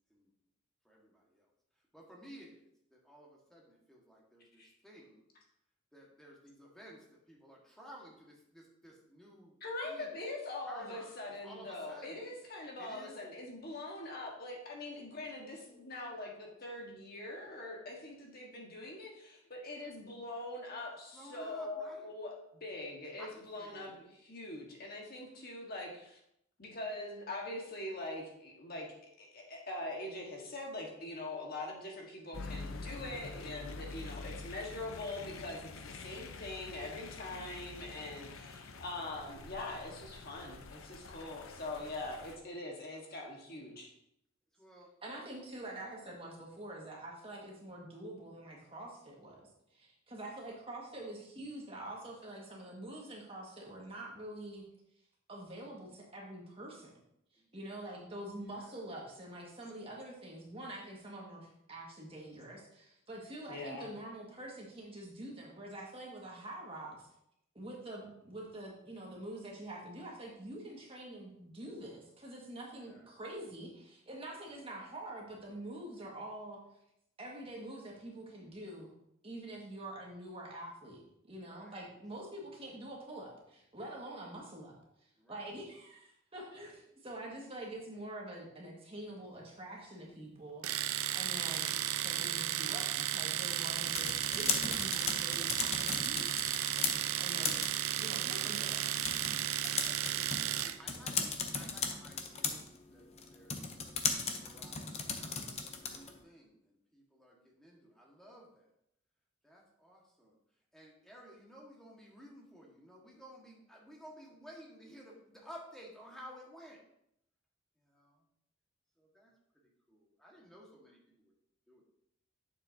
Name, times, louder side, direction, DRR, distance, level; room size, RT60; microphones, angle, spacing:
voice 1, 0.8-1.5 1.9-2.6 2.9-5.2 5.9-9.6 9.8-10.1 10.6-12.2 12.8-13.2 21.1-22.1 23.2-24.0 44.6-44.9 57.4-58.1 58.3-58.9 72.6-73.2 81.4-81.9 85.2-85.5 86.5-87.0 99.5-102.6 102.9-103.7 104.0-108.7 109.4-110.4 110.7-116.8 117.8-118.2 119.0-121.3 121.7-121.8, equal, ahead, -3 dB, 1.5 m, -55 dB
voice 2, 9.6-22.3 22.6-26.2 26.6-28.9 29.2-43.9 63.5-63.9, left 2 dB, 45° left, -1 dB, 1.4 m, -43 dB
sound 1, 32.3-42.4, left 3 dB, 75° left, 0.7 m, -47 dB
voice 3, 45.0-54.6 55.3-56.9 57.5-67.1 67.6-76.6 77.2-78.9 79.2-81.0 81.3-84.8 85.3-90.7 91.1-91.7 92.0-96.3 97.2-97.5 98.0-98.9, right 1 dB, 25° right, -3 dB, 1.7 m, -46 dB
Domestic sounds home sounds, 90.6-100.8, right 12 dB, 85° right, 0.4 m, -34 dB
sound 2, 93.7-106.2, left 5 dB, 30° left, 0.7 m, -38 dB
8.8 x 7.2 x 2.7 m, 0.77 s
head